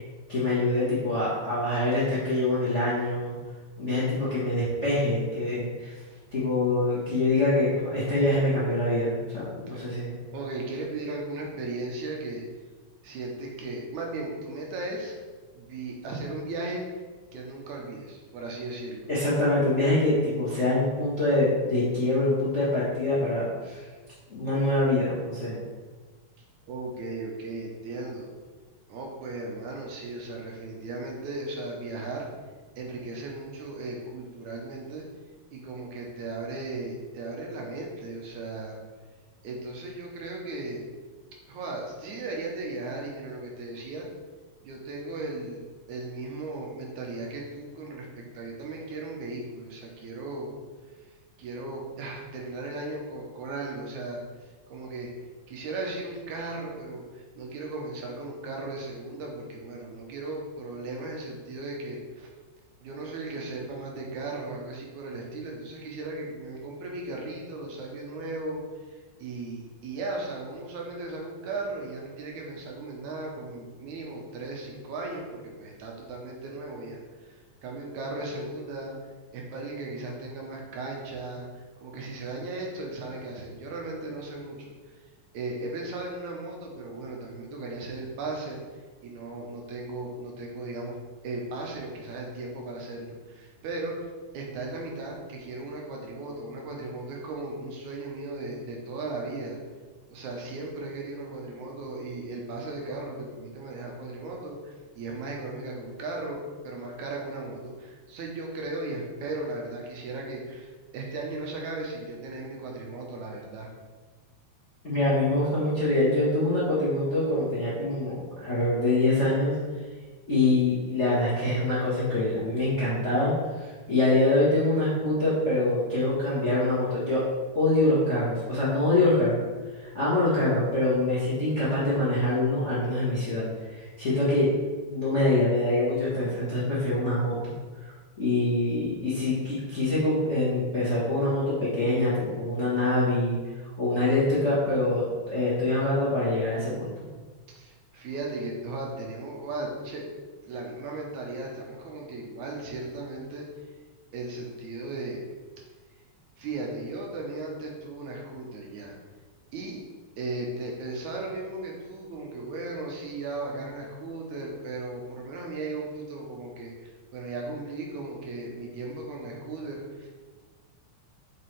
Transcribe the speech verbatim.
que me ayude tipo a, a bajar el estrés que llevo en el año, un viaje tipo que me despeje, que tipo que yo diga que este viaje me cambió la vida, o sea, no sé si... Ok, ¿quieres vivir alguna experiencia que sientes que, más bien, tu meta es vi- hacer un viaje que nunca olvides, por así decirlo? Exactamente, un viaje que tipo sea un punto de, de quiebra, un punto de partida para una nueva vida, no sé. Ok, ok, entiendo. No, pues hermano, sí, o sea, definitivamente, o sea, viajar enriquece mucho eh, culturalmente y como que te abre, te abre la mente, o sea, entonces yo creo que, joder, sí deberías de viajar y mira lo que te decía, yo tengo el, el mismo mentalidad que tú con respecto a, yo también quiero un vehículo, o sea, quiero quiero ah, terminar el año co- con, algo, o sea, como que quisiera decir un carro, pero no quiero comenzar con un carro de segunda porque, bueno, no quiero problemas en el sentido de que yo no soy el que sepa más de carros o algo así por el estilo, entonces quisiera que me compre mi carrito, lo saque nuevo y, y ya, o sea, uno usualmente saca un carro y ya no tiene que pensar como en nada por mínimo tres cinco años porque pues está totalmente nuevo ya. Cambio un carro de segunda, es para alguien que quizás tenga más cancha, como que si se daña esto, él sabe qué hacer. Yo realmente no sé mucho. Eh, he pensado en una moto, pero bueno, también me tocaría hacer el pase y no, no tengo, no tengo, digamos, el pase o quizás el tiempo para hacerlo. Pero está en la mitad que quiero una cuatrimoto. Una cuatrimoto es como un sueño mío de, de toda la vida. O sea, siempre he querido una cuatrimoto y el pase de carro te permite manejar cuatrimoto y es más económica que un carro, pero más cara que una moto. Entonces yo creo y espero, la verdad, quisiera que este año no se acabe sin yo tener mi cuatrimoto, la verdad. Mira, a mí me gusta mucho la idea. Yo tuve una cuatrimoto cuando tenía como alrededor de diez años y la verdad es que es una cosa increíble. A mí me encantaba y a día de hoy tengo una scooter, pero quiero cambiar a una moto. Yo odio los carros, o sea, no odio los carros, amo los carros, pero me siento incapaz de manejar uno, al menos en mi ciudad. Siento que no me daría, me daría mucho estrés, entonces prefiero una moto. Y, y si qui- quise co- empezar con una moto pequeña, tipo con una Navi o una eléctrica, pero eh, estoy hablando para llegar a ese punto. Fíjate que joda, tenemos joda, che, la misma mentalidad, estamos como que igual, ciertamente, en sentido de, fíjate, yo también antes tuve una scooter ya, y eh, te- pensaba lo mismo que tú, como que bueno, sí, ya bacán una scooter, pero por lo menos a mí llega un punto como que, bueno, ya cumplí como que mi tiempo con la scooter,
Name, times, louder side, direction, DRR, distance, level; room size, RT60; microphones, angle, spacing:
voice 1, 0.0-3.3 3.8-5.9 6.3-10.2 19.1-23.9 24.3-25.6 114.8-119.6 120.3-127.3 127.5-129.4 129.7-134.5 134.9-137.5 138.2-143.3 143.8-146.9, left 2 dB, 45° left, -9 dB, 0.9 m, -25 dB
voice 2, 10.3-12.5 13.0-15.2 15.5-16.8 17.3-19.1 26.7-28.3 28.9-32.3 32.8-35.0 35.5-38.8 39.4-40.8 41.5-44.1 44.6-50.5 51.4-55.1 55.5-62.3 62.8-78.9 79.3-84.9 85.3-88.6 89.0-91.0 91.2-94.0 94.3-99.6 100.1-113.7 147.5-150.0 150.4-153.5 154.1-155.2 156.4-159.0 159.5-159.8 160.2-170.3, right 2 dB, 90° right, 0 dB, 2.4 m, -36 dB
7.3 x 4.2 x 3.3 m, 1.4 s
omnidirectional pair, 3.3 m